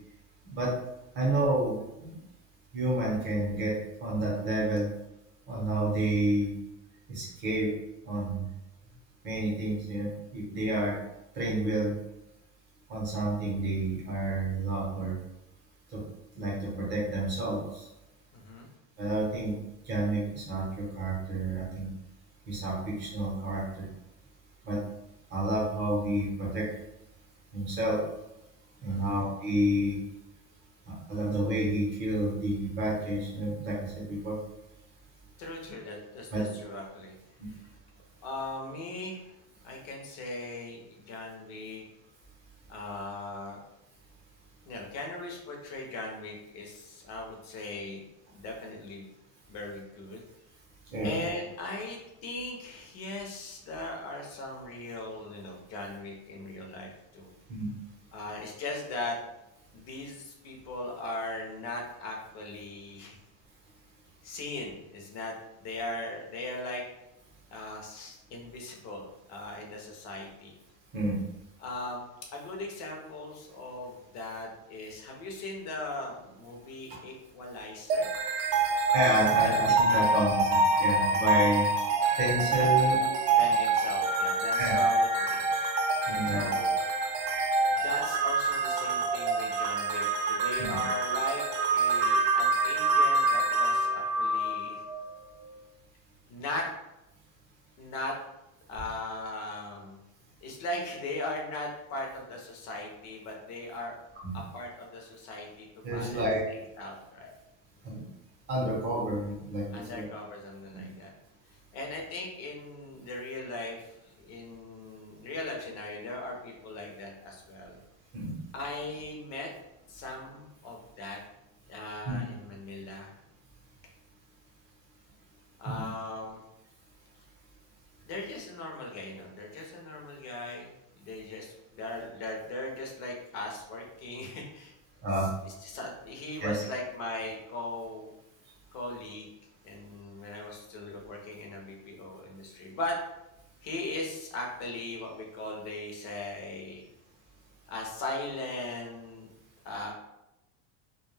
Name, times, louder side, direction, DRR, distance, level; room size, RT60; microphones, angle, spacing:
voice 1, 1.1-2.1 2.7-3.7 4.0-4.9 5.5-6.6 7.1-7.7 8.0-8.5 9.2-10.9 11.3-11.9 12.9-15.1 15.9-16.0 16.3-17.9 19.0-19.5 19.9-21.9 22.5-23.8 24.6-24.8 25.3-26.6 27.5-28.0 28.8-30.0 30.9-34.3 36.3-36.4 50.9-51.2 57.5-57.7 70.9-71.1 78.9-81.7 82.2-83.0 83.3-83.4 84.6-84.7 86.1-86.4 90.6-90.7 104.2-104.3 105.8-106.4 107.8-108.0 108.5-110.0 110.7-110.8 118.1-118.3 122.0-122.2 125.6-125.9 135.0-135.3 136.4-136.6, right 1 dB, 25° right, -4 dB, 0.8 m, -30 dB
voice 2, 18.3-18.7 28.9-29.2 35.4-37.1 37.5-37.7 38.2-39.3 39.6-41.8 42.7-43.6 44.7-49.1 49.5-50.2 51.0-57.3 58.1-59.2 59.7-63.2 64.2-65.3 65.6-66.8 67.5-70.5 71.6-72.1 72.3-78.1 79.4-80.1 81.3-81.4 82.6-82.8 83.3-85.6 86.0-86.8 87.7-94.8 96.3-96.7 97.8-98.2 98.7-100.0 100.4-104.0 104.3-107.3 109.7-111.1 111.7-117.8 118.5-119.5 119.9-121.2 121.7-123.1 125.6-126.4 128.1-134.7 135.2-138.1 138.7-139.3 139.6-143.0 143.6-146.9 147.7-149.3 149.6-149.9, left 2 dB, 40° left, 0 dB, 0.6 m, -39 dB
sound 1, 77.9-95.0, right 3 dB, 55° right, 0.5 m, -26 dB
2.3 x 2.3 x 3.1 m, 0.91 s
cardioid pair, 165°, 44 cm